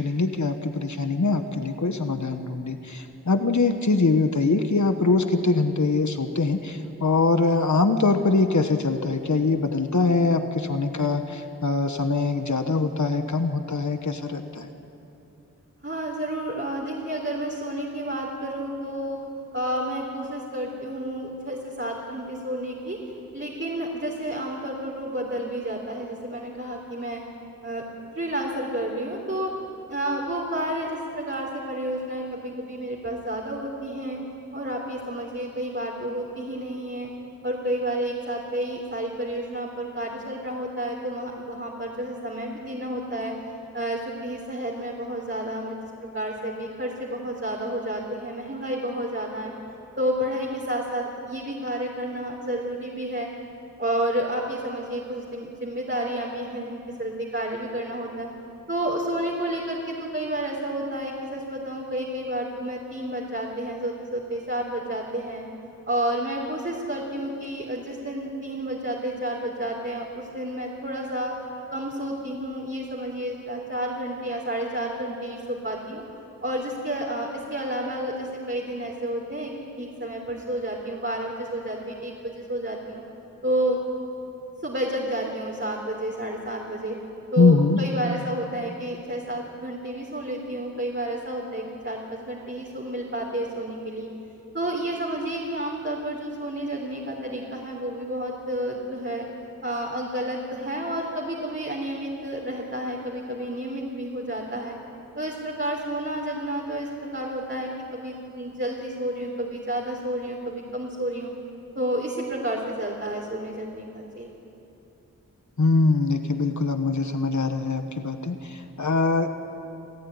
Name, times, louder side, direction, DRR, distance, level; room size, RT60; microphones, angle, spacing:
voice 1, 0.0-14.7 87.4-87.8 115.6-119.3, left 3 dB, 60° left, 7 dB, 1.3 m, -23 dB
voice 2, 15.8-19.2 19.5-23.0 23.3-27.2 27.6-27.8 28.1-29.5 29.9-34.2 34.5-37.1 37.4-43.3 43.7-45.8 46.1-49.5 50.0-53.3 53.8-58.3 58.7-65.4 65.9-71.3 71.7-76.0 76.4-83.0 83.4-83.8 84.6-87.0 87.3-94.1 94.5-99.2 99.6-104.8 105.2-111.3 111.8-114.3, right 1 dB, 35° right, -2 dB, 3.7 m, -30 dB
28.0 x 15.5 x 9.6 m, 2.9 s
wide cardioid pair, 40°, 32 cm